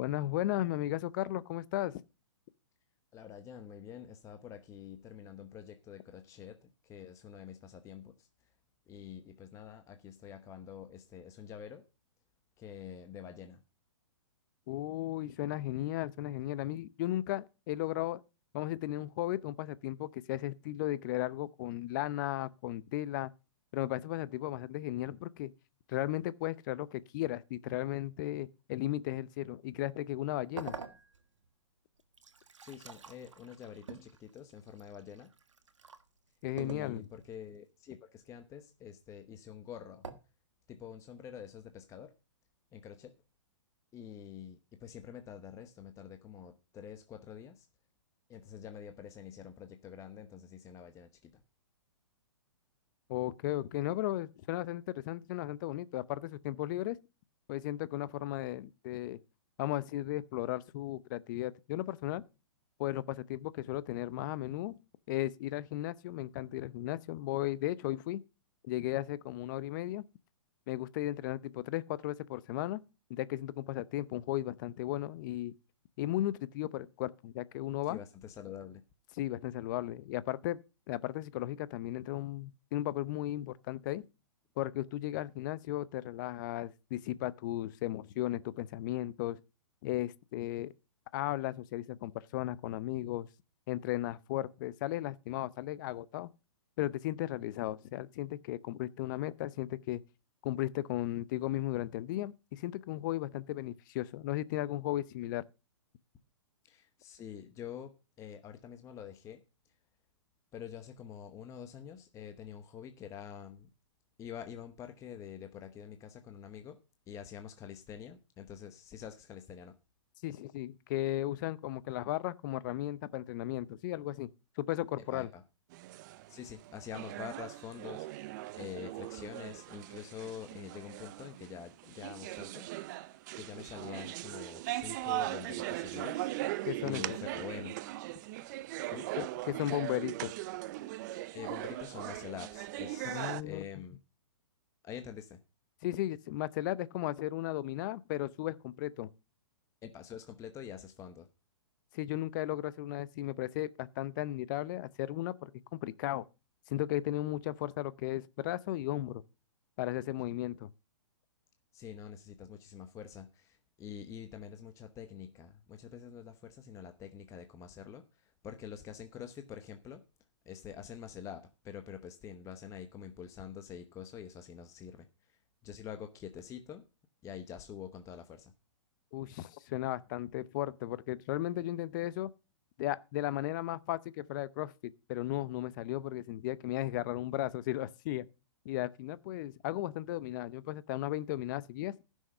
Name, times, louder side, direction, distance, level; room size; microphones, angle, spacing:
voice 1, 0.0-2.0 14.7-18.2 18.5-23.3 23.7-25.5 25.9-30.8 36.4-37.1 53.1-57.0 57.5-59.2 59.6-62.2 62.8-64.7 65.1-68.2 68.6-70.0 70.7-72.8 73.1-75.5 76.0-78.0 79.2-80.6 80.9-84.0 84.6-89.4 89.8-90.7 91.1-93.3 93.7-96.3 96.8-100.0 100.4-105.4 120.2-124.3 124.6-125.3 136.7-137.2 139.2-140.3 143.0-143.6 145.8-149.1 151.9-156.3 156.7-159.2 159.8-160.7 179.1-182.3 182.8-188.3 188.6-192.0, left 15 dB, 40° left, 0.7 m, -35 dB
voice 2, 3.1-8.3 8.9-11.8 12.6-13.6 32.6-35.3 36.6-40.0 40.7-42.1 42.7-43.2 43.9-47.7 48.3-51.4 77.9-78.8 106.6-107.9 108.2-109.4 110.5-113.7 114.2-116.8 117.1-119.8 125.1-125.4 126.3-133.1 133.3-136.3 136.8-137.7 138.9-139.1 141.3-144.0 144.8-145.4 149.8-151.3 161.7-170.0 170.5-175.4 175.6-176.9 177.2-178.5, left 9 dB, 20° left, 1.0 m, -47 dB
sound 1, 30.6-31.5 32.0-36.0 36.6-37.3 40.0-40.1, right 5 dB, 85° right, 1.7 m, -47 dB
sound 2, 125.7-143.4, right 16 dB, 40° right, 0.5 m, -39 dB
15.0 x 6.4 x 5.5 m
hypercardioid pair, 135°, 15 cm